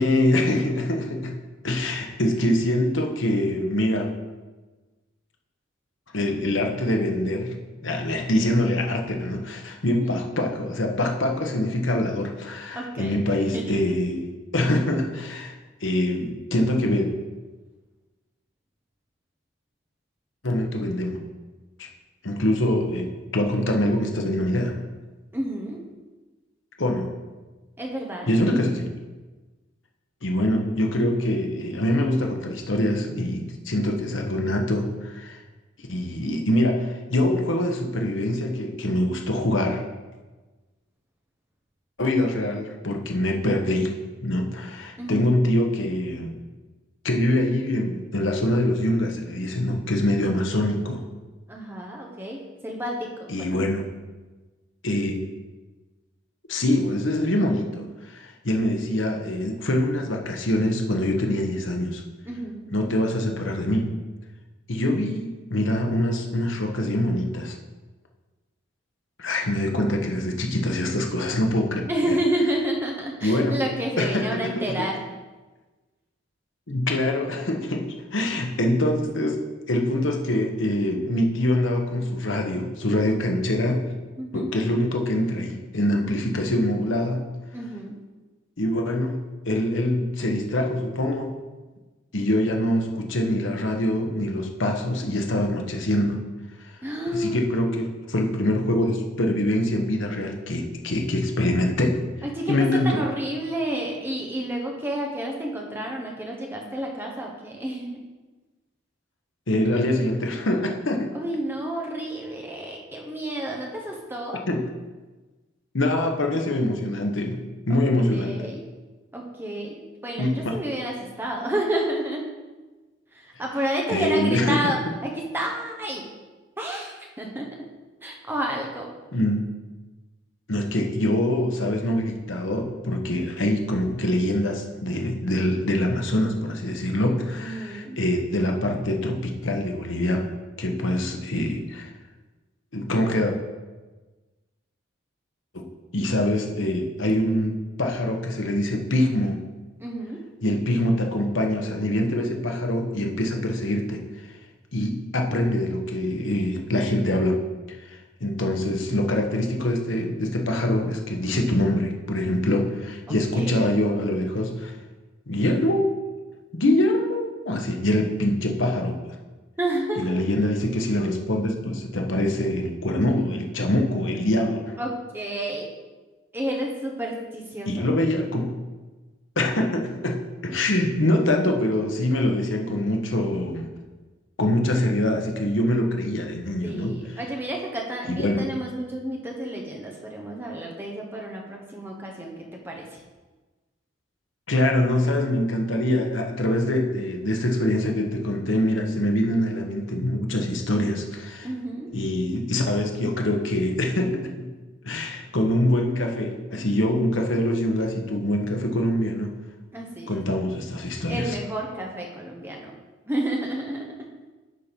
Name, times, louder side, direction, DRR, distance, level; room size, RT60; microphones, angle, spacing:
voice 1, 0.0-1.4 1.6-4.1 6.1-14.3 14.5-15.5 15.8-17.1 20.4-21.2 21.8-21.9 22.2-24.7 26.8-27.1 28.3-28.9 30.2-35.4 35.9-39.8 42.0-43.9 44.2-46.4 47.0-51.0 53.3-53.8 54.8-55.3 56.5-62.0 62.7-63.9 64.7-67.6 69.2-71.8 73.2-73.6 74.0-74.9 76.7-79.4 79.7-83.9 84.3-87.2 88.6-91.3 92.1-96.2 96.6-96.7 97.1-102.0 102.5-103.0 109.5-111.1 114.5-114.6 115.7-117.4 117.7-118.5 120.2-120.6 123.9-124.7 129.1-129.5 130.5-140.3 140.6-141.9 142.7-143.3 145.5-145.6 145.9-147.5 147.8-149.4 150.4-154.0 154.7-157.4 157.9-164.7 165.3-165.9 166.5-169.0 170.0-174.7 177.7-178.5 179.4-183.7 184.4-187.0 188.1-188.5 194.5-201.5 201.9-204.5 204.8-209.3 210.1-211.4, left 1 dB, 70° left, 3 dB, 1.1 m, -24 dB
voice 2, 12.7-13.9 25.3-25.8 27.8-28.3 45.0-45.3 51.5-53.5 62.2-62.7 71.9-75.0 84.2-84.4 87.5-87.9 96.8-97.5 98.1-98.3 102.2-108.0 111.1-114.4 117.7-117.8 118.1-118.6 119.1-122.3 123.1-126.1 126.6-127.7 128.0-128.9 137.4-138.0 149.8-150.2 163.3-163.7 169.6-170.1 174.8-175.7 176.3-177.9 186.6-193.0 201.4-201.9 209.7-210.2 211.1-212.7 213.1-213.9, right 1 dB, 10° right, 0 dB, 1.1 m, -30 dB
10.5 x 4.3 x 5.2 m, 1.2 s
head